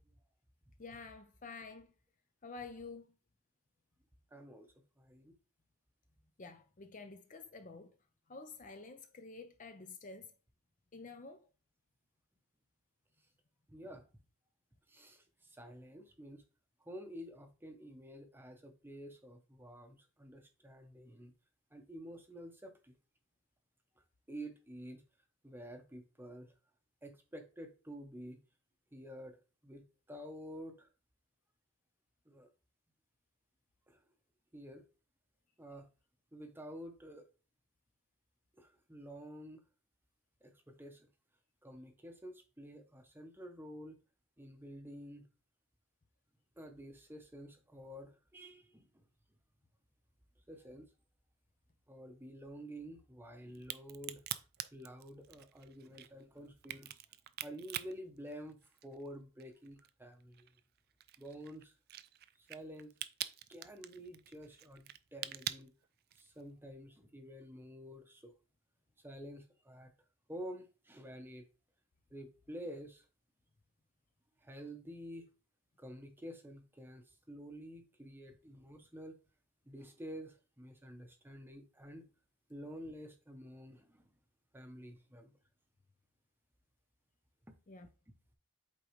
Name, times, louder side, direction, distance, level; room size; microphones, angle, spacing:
voice 1, 0.8-1.9 2.4-3.1 6.4-8.0 8.3-10.3 10.9-11.5 87.7-87.9, left 4 dB, 35° left, 0.5 m, -49 dB
voice 2, 4.3-5.3 13.7-14.0 14.9-16.4 16.9-21.3 21.7-22.9 24.3-25.0 25.4-26.5 27.0-28.4 28.9-30.9 32.3-32.5 33.9-34.0 34.5-34.8 35.6-35.9 36.3-37.3 38.6-39.6 40.4-41.1 41.6-44.0 44.4-45.3 46.6-49.0 50.5-50.9 51.9-54.2 54.7-57.0 57.4-58.6 58.8-60.5 61.2-61.7 62.4-62.9 63.5-65.7 66.2-68.3 69.0-69.9 70.3-71.5 72.1-73.0 74.4-75.3 75.8-79.2 79.7-82.1 82.5-84.1 84.5-85.3, equal, 10° right, 0.8 m, -50 dB
Crack, 53.5-59.1 59.4-66.4, right 12 dB, 45° right, 0.3 m, -45 dB
8.3 x 3.7 x 3.1 m
head